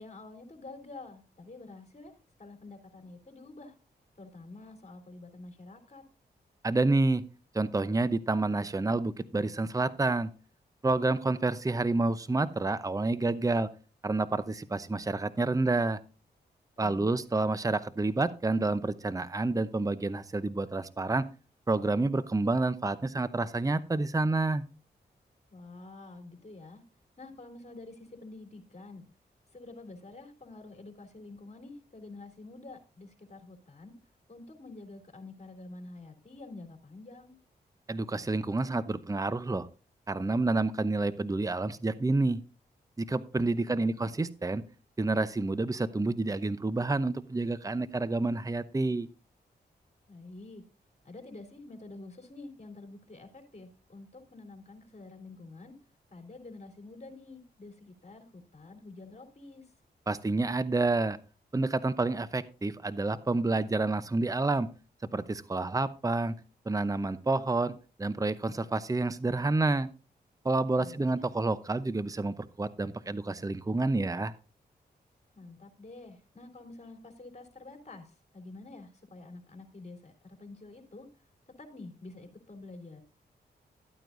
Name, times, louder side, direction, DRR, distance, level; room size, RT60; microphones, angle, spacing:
voice 1, 0.0-3.8 4.2-6.0 16.8-17.2 25.5-26.8 27.2-29.0 29.5-33.9 34.3-37.4 43.6-43.9 50.1-50.6 51.0-55.7 56.1-59.7 70.8-71.3 75.3-81.1 81.6-83.0, left 2 dB, 40° left, 5 dB, 3.7 m, -48 dB
voice 2, 6.6-7.2 7.5-10.3 10.8-13.7 14.0-16.0 16.8-21.3 21.7-24.6 37.9-39.7 40.1-42.4 43.0-44.6 45.0-49.1 60.1-61.2 61.5-64.7 65.1-66.4 66.7-69.9 70.4-74.3, right 2 dB, 20° right, 14 dB, 0.7 m, -29 dB
13.5 x 9.1 x 2.6 m, 0.35 s
cardioid pair, 50°, 18 cm